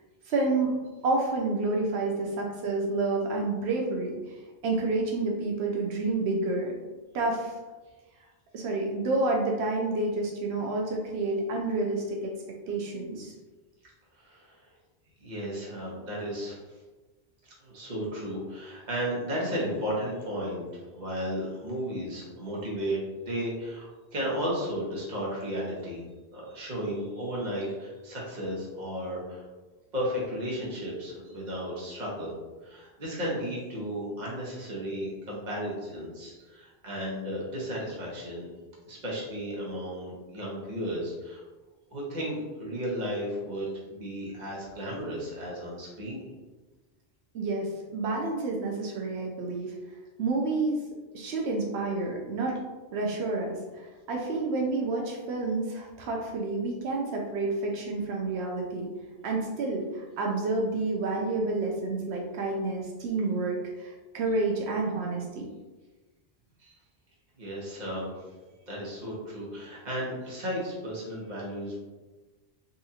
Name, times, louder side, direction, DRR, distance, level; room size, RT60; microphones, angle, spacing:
voice 1, 0.2-0.7 1.0-4.3 4.6-6.8 7.1-7.5 8.5-12.3 12.7-13.3 47.3-49.7 50.2-50.8 51.1-52.6 52.9-58.9 59.2-65.5, right 3 dB, 85° right, -1 dB, 0.8 m, -29 dB
voice 2, 14.1-14.7 15.2-16.6 17.6-26.0 26.3-29.5 29.9-32.3 32.6-38.5 38.8-41.4 41.9-46.3 66.6-66.7 67.4-68.1 68.7-71.8, equal, 45° right, -4 dB, 1.1 m, -34 dB
4.1 x 2.4 x 2.7 m, 1.2 s
omnidirectional pair, 1.1 m